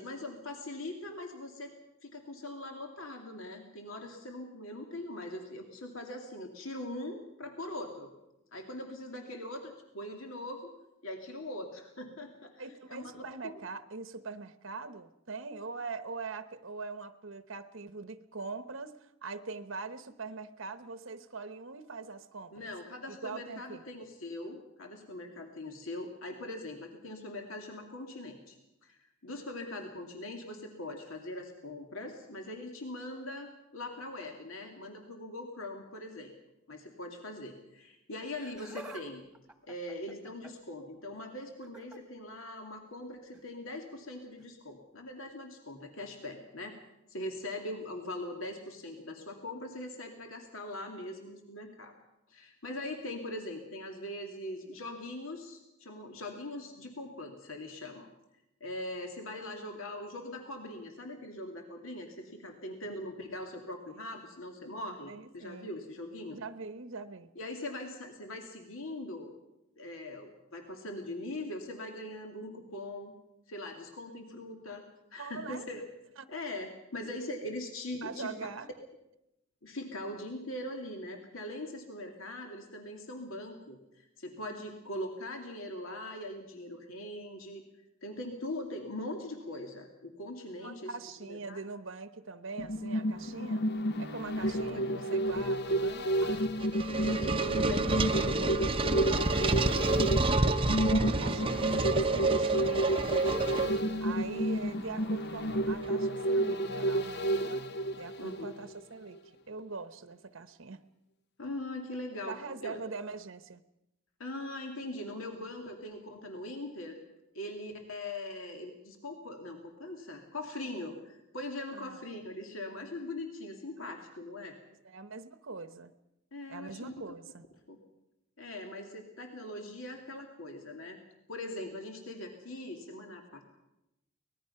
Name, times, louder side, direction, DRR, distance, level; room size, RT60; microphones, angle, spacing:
voice 1, 0.0-1.7 2.0-8.1 8.5-10.7 11.0-13.6 22.5-28.6 28.8-36.3 36.7-39.2 39.6-46.7 47.1-51.9 52.3-58.1 58.6-66.4 67.4-69.3 69.8-73.1 73.5-74.8 75.1-75.8 76.3-78.3 79.6-87.6 88.0-91.6 94.4-95.0 97.0-100.2 103.6-104.4 108.2-108.5 111.4-112.8 114.2-117.0 117.3-124.6 126.3-126.9 127.7-127.8 128.4-131.0 131.3-133.4, left 1 dB, 70° left, 3 dB, 2.6 m, -41 dB
voice 2, 12.6-22.6 23.1-23.8 65.1-65.7 66.3-67.3 75.2-75.6 76.2-76.3 78.0-78.7 90.6-93.6 94.0-96.5 100.7-103.1 104.0-107.6 107.9-109.2 109.5-110.8 112.3-113.6 121.7-122.0 124.8-125.9 126.5-127.4, right 4 dB, 65° right, 11 dB, 1.0 m, -42 dB
Laughter, 38.2-39.1 39.3-40.7 41.6-42.0 43.3-43.5 44.4-44.5, equal, 5° right, 1.6 m, -48 dB
sound 1, 92.6-108.8 109.2-109.3, right 1 dB, 55° left, 1.0 m, -31 dB
sound 2, 96.4-104.1, right 3 dB, 25° right, 0.7 m, -28 dB
24.5 x 20.0 x 5.7 m, 0.89 s
head